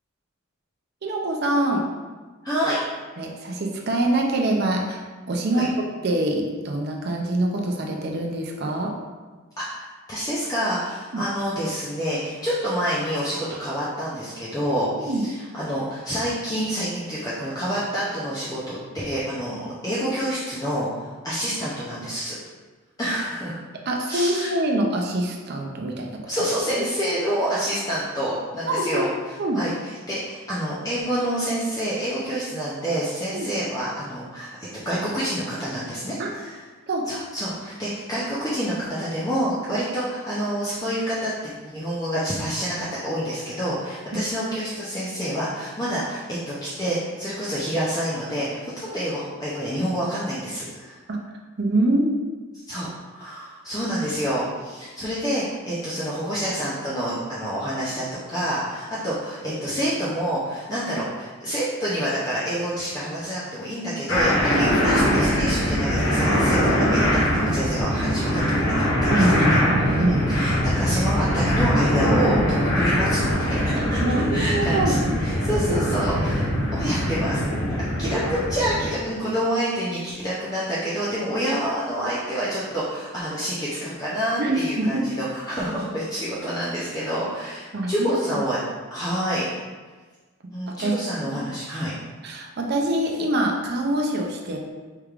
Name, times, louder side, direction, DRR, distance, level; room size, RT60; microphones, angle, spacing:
voice 1, 1.0-1.9 3.2-5.0 5.3-8.9 11.1-11.2 15.1-15.2 23.9-26.2 28.7-29.1 29.4-29.6 33.3-33.5 36.2-36.3 36.9-37.1 44.1-44.2 51.1-51.2 51.6-52.2 64.5-64.7 69.1-70.2 72.8-72.9 74.0-75.0 78.0-78.5 84.4-85.0 87.7-88.1 90.7-91.0 91.2-91.4 92.2-94.6, right 1 dB, 50° right, 1 dB, 0.5 m, -24 dB
voice 2, 2.4-2.8 5.5-5.7 9.6-9.8 10.1-22.3 23.0-23.6 24.1-24.5 26.3-36.6 37.1-41.3 41.6-51.0 52.7-72.4 72.7-77.4 77.7-88.6 88.9-89.5 90.5-91.9, equal, 15° left, -8 dB, 0.5 m, -28 dB
sound 1, 64.1-78.9, equal, 65° left, 0.9 m, -22 dB
4.6 x 3.3 x 2.4 m, 1.4 s
head